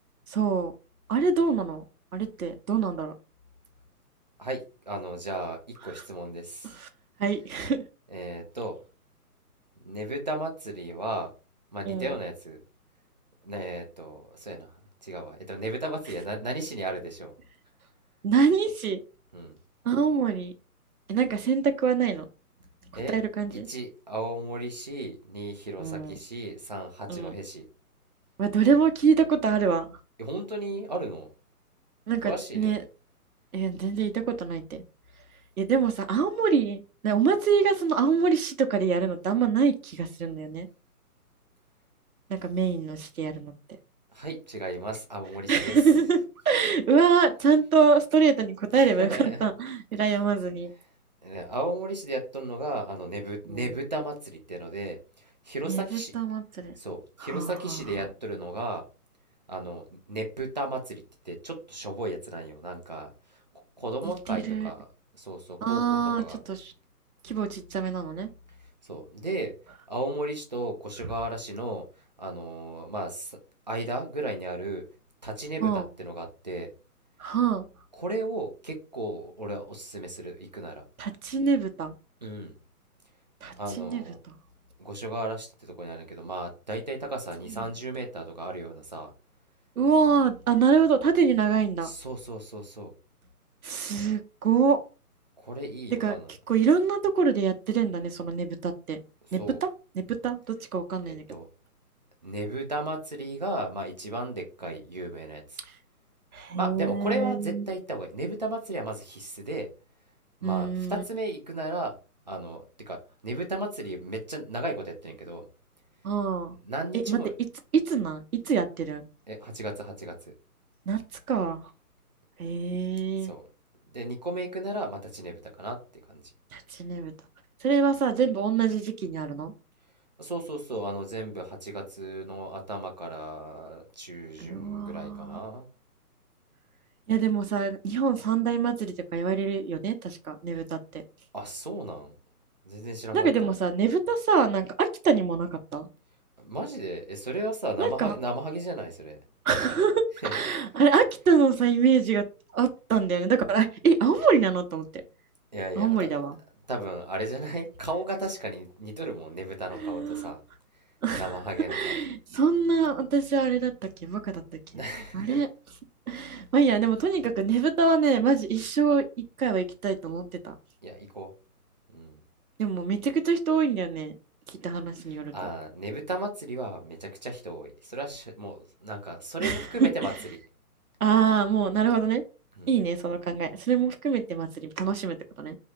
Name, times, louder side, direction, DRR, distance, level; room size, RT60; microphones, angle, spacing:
voice 1, 0.3-0.7 1.1-1.8 2.1-3.1 6.7-6.9 7.2-7.8 11.9-12.1 18.2-19.0 19.8-20.5 21.1-22.3 22.9-23.7 25.8-26.2 27.1-27.3 28.4-30.0 32.1-32.8 33.5-34.8 35.6-40.7 42.3-43.5 45.5-46.2 46.4-50.7 53.5-53.7 55.6-56.7 57.2-57.8 64.0-64.7 65.6-66.7 67.2-68.3 75.6-75.9 77.2-77.7 81.0-81.9 83.4-84.3 87.5-87.7 89.8-91.9 93.6-94.8 96.0-96.2 96.5-99.0 99.3-99.7 99.9-101.2 106.3-107.7 110.4-111.0 116.0-116.6 117.1-117.2 117.9-119.1 120.9-121.0 121.3-121.7 122.4-123.3 126.5-127.1 127.6-129.5 134.4-135.4 137.1-141.0 143.1-145.9 147.8-148.1 149.4-150.0 150.3-152.2 152.5-154.9 155.8-156.4 159.7-160.3 161.0-161.3 161.7-163.7 164.0-164.4 164.7-164.8 165.1-165.5 166.1-169.0 169.4-170.5 172.6-174.1 174.5-175.3 179.4-179.9 181.0-182.2 182.7-185.6, right 6 dB, 65° right, 7 dB, 0.8 m, -25 dB
voice 2, 4.9-6.8 8.1-8.8 9.8-11.3 11.7-12.6 13.4-14.7 15.0-17.3 19.3-19.5 22.9-23.2 23.5-27.7 30.2-31.3 32.2-32.8 44.1-45.8 48.7-49.5 50.0-50.2 51.2-56.1 56.8-58.8 59.5-63.4 63.8-64.9 65.1-66.4 68.8-69.5 69.9-71.8 72.2-73.4 73.7-74.8 75.2-76.7 77.9-80.8 82.2-82.6 83.6-84.2 84.8-89.1 91.8-92.9 95.4-96.3 99.3-99.6 101.1-101.5 102.2-105.6 106.5-109.7 110.4-111.9 112.3-113.0 113.2-115.5 116.6-117.3 119.3-120.3 123.2-123.4 123.9-125.8 126.1-126.2 130.2-135.7 141.3-142.1 142.7-143.5 146.4-149.2 150.2-150.3 155.5-156.1 156.7-160.4 161.2-162.0 164.7-165.4 170.8-171.3 171.9-172.2 175.0-180.1 182.6-182.7, right 2 dB, 30° right, 3 dB, 0.5 m, -35 dB
3.1 x 2.8 x 2.9 m, 0.33 s
figure-of-eight pair, 145°, 47 cm